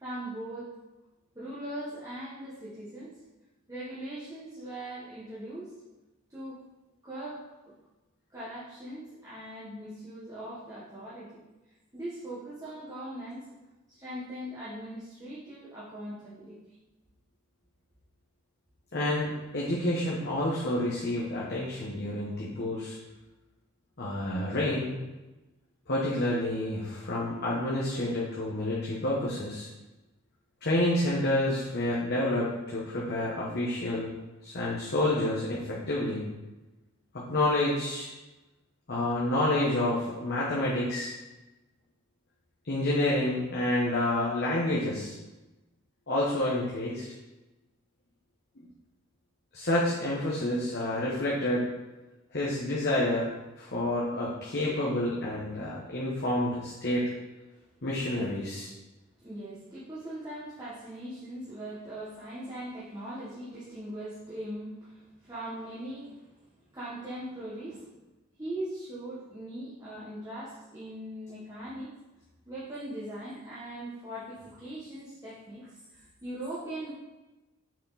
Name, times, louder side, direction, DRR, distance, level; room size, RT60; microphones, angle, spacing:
voice 1, 0.0-0.7 1.3-3.1 3.7-5.7 6.3-6.6 7.0-7.7 8.3-11.4 11.9-13.4 13.9-16.6 57.5-57.6 59.2-66.5 66.7-68.0 68.4-71.9 72.4-76.9, right 1 dB, 15° right, -10 dB, 1.3 m, -40 dB
voice 2, 18.9-23.0 24.0-24.9 25.9-29.7 30.6-34.1 34.4-36.3 37.3-38.1 38.9-41.1 42.7-45.1 46.1-47.1 49.5-51.7 52.3-53.3 53.6-57.1 57.8-58.7, left 1 dB, 50° left, -6 dB, 1.1 m, -29 dB
6.3 x 4.4 x 4.1 m, 1.1 s
head